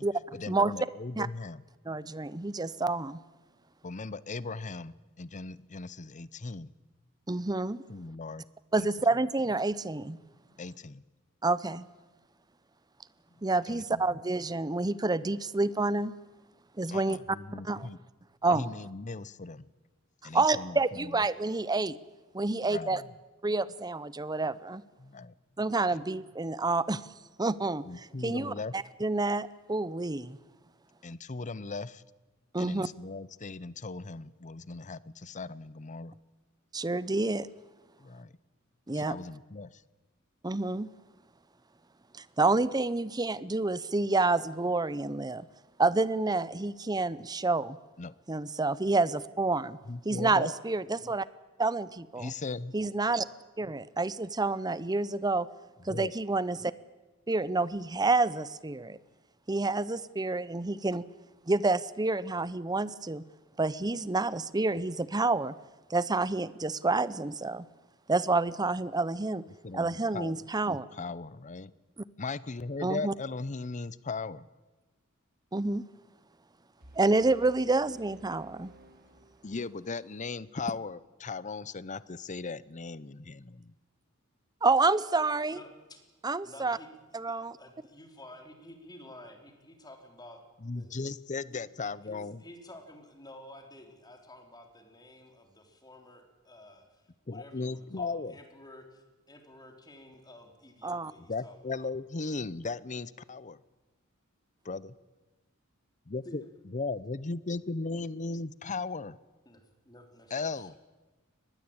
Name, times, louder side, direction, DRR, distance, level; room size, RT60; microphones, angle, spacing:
voice 1, 0.3-1.6 3.8-6.7 7.9-8.5 8.8-8.9 10.6-11.0 13.7-14.2 16.9-18.0 18.4-19.7 20.2-21.2 22.6-23.1 25.0-25.3 25.9-26.0 27.8-28.7 31.0-32.0 32.6-36.2 38.0-38.3 38.9-39.8 48.0-48.1 49.9-50.5 52.2-52.7 55.9-56.1 69.6-70.4 70.9-71.7 72.2-74.5 79.4-83.7 90.6-92.4 97.3-98.3 101.3-103.6 104.6-104.9 106.1-106.4 106.7-109.2 110.3-110.7, left 3 dB, 35° left, 19 dB, 0.7 m, -37 dB
voice 2, 1.9-3.2 7.3-7.8 8.7-10.2 11.4-11.9 13.4-16.2 16.8-17.2 17.6-17.9 18.4-18.7 20.3-22.0 22.3-23.0 23.4-24.8 25.6-27.0 27.4-27.8 28.2-30.4 32.5-32.9 36.7-37.5 38.9-39.1 40.4-40.9 42.1-45.5 45.8-47.8 48.3-49.8 50.0-51.3 51.6-52.3 52.7-53.3 53.6-55.5 55.8-56.7 57.3-59.0 59.5-61.0 61.5-63.2 63.6-65.6 65.9-67.7 68.1-69.4 69.7-70.8 72.8-73.1 75.5-75.8 76.9-78.7 84.6-85.6 86.2-86.8 87.1-87.6 100.8-101.1, right 3 dB, 20° right, 18 dB, 0.7 m, -28 dB
sound 1, 76.8-79.9, right 2 dB, 50° right, 2.7 m, -56 dB
voice 3, 85.5-86.0 86.4-90.4 90.7-90.9 91.5-101.9 106.2-106.6 109.5-110.7, left 1 dB, 20° left, 4 dB, 3.6 m, -52 dB
23.5 x 20.0 x 8.8 m, 1.2 s
head